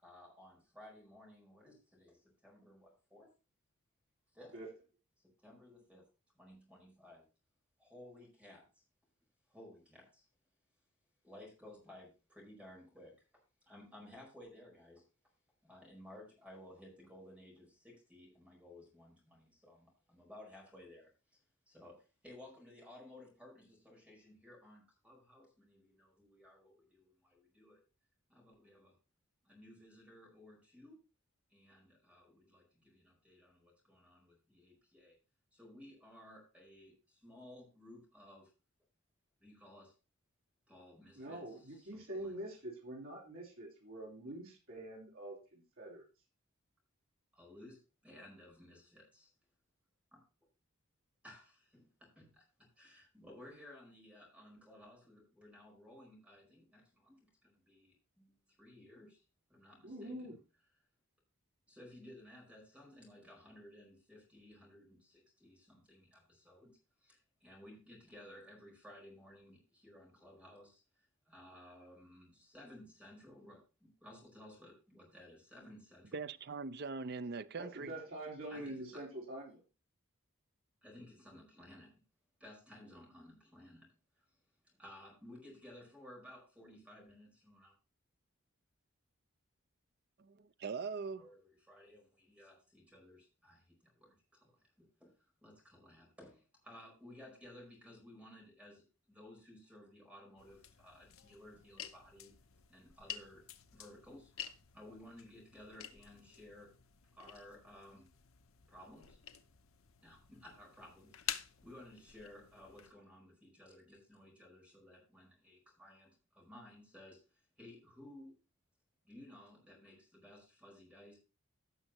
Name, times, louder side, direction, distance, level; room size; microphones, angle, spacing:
voice 1, 0.0-3.3 4.3-4.6 5.2-6.1 6.3-7.2 7.8-8.8 9.5-10.3 11.2-13.1 13.7-15.0 15.6-21.1 21.7-27.8 28.3-29.0 29.4-31.0 31.5-35.2 35.5-38.5 39.4-39.9 40.7-42.3 47.3-49.3 50.1-50.2 51.2-59.2 59.5-60.4 61.7-76.2 78.5-79.0 80.8-81.9 82.4-84.2 84.6-87.7 91.1-95.1 95.4-102.3 102.7-103.4 103.7-106.7 107.1-108.1 108.7-109.2 110.0-118.4 119.0-121.2, left 1 dB, 5° right, 4.7 m, -57 dB
voice 2, 41.1-46.0 59.8-60.4 77.6-79.6, right 1 dB, 70° right, 3.6 m, -45 dB
voice 3, 76.1-77.9 90.2-91.3, right 4 dB, 50° right, 0.5 m, -41 dB
sound 1, 100.4-112.9, left 10 dB, 70° left, 0.8 m, -50 dB
16.0 x 6.3 x 3.0 m
head